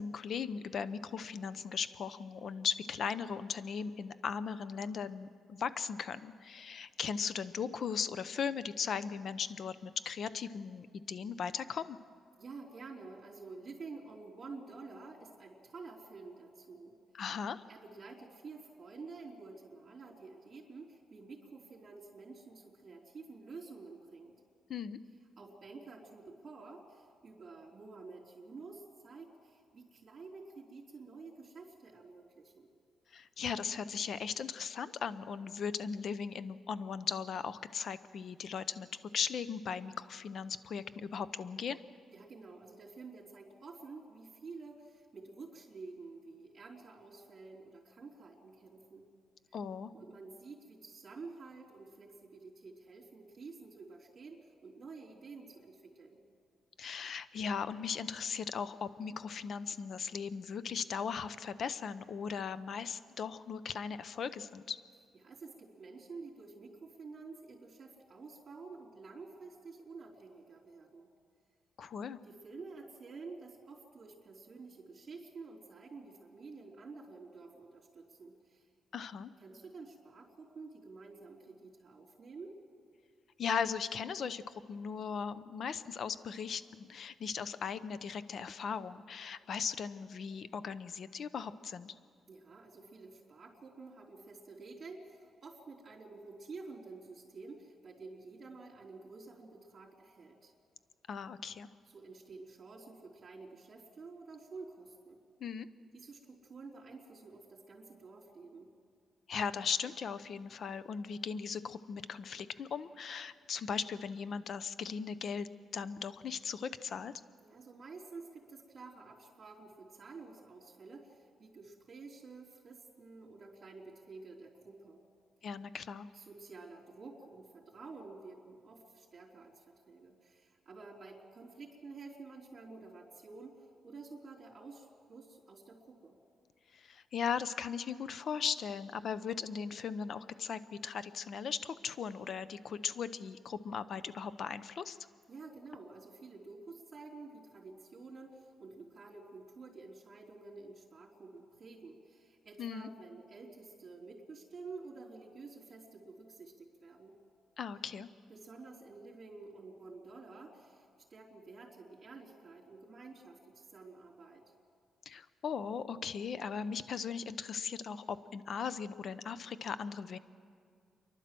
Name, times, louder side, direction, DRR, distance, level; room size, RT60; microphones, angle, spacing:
voice 1, 0.0-12.0 17.1-17.6 24.7-25.0 33.1-41.8 49.5-49.9 56.8-64.8 71.8-72.2 78.9-79.3 83.4-92.0 101.1-101.7 105.4-105.7 109.3-115.5 115.7-117.1 125.4-126.1 136.7-145.0 152.6-152.9 157.6-158.1 165.1-170.2, left 6 dB, 60° left, 14 dB, 0.7 m, -38 dB
voice 2, 12.4-17.2 17.7-24.3 25.4-32.7 42.1-49.1 49.9-56.2 65.2-71.1 72.2-78.7 79.4-82.5 92.3-100.5 101.9-105.2 105.9-108.7 117.4-125.0 126.1-136.2 145.3-157.1 158.3-164.4, right 4 dB, 40° right, -6 dB, 3.7 m, -50 dB
29.5 x 11.5 x 7.7 m, 2.2 s
cardioid pair, 95°, 0 cm